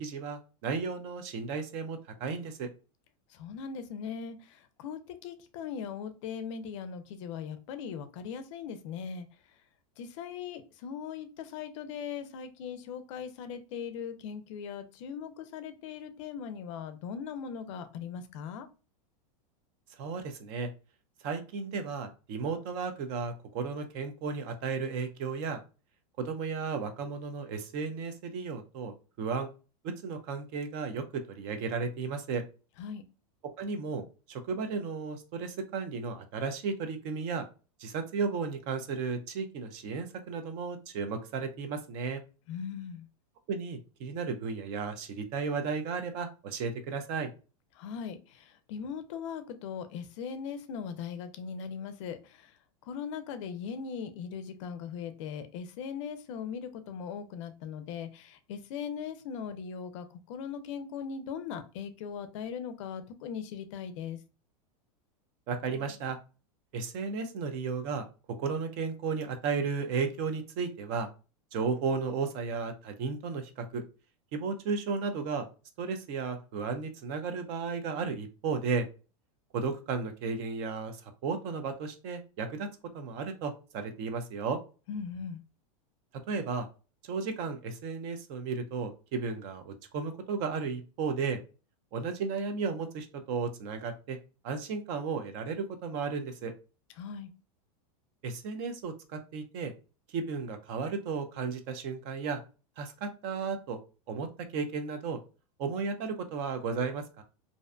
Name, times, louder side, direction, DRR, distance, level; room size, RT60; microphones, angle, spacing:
voice 1, 0.0-2.7 20.0-20.7 21.2-25.6 26.2-29.5 30.0-32.4 33.6-37.4 37.8-42.2 43.5-47.3 65.5-66.2 66.7-68.1 68.4-71.1 71.5-73.8 74.3-75.5 75.8-78.9 79.5-82.7 82.9-84.6 86.3-86.7 87.0-91.4 91.9-94.2 94.4-96.5 98.2-99.7 100.1-102.4 102.8-103.8 104.1-104.3 104.5-105.2 105.6-107.2, right 5 dB, 40° right, 7 dB, 0.4 m, -34 dB
voice 2, 3.3-9.3 10.0-18.7 32.8-33.0 42.5-43.1 47.7-52.5 52.9-64.2 84.9-85.4 97.0-97.3, left 7 dB, 55° left, 10 dB, 0.4 m, -39 dB
2.5 x 2.1 x 2.4 m, 0.33 s
supercardioid pair, 155°, 18 cm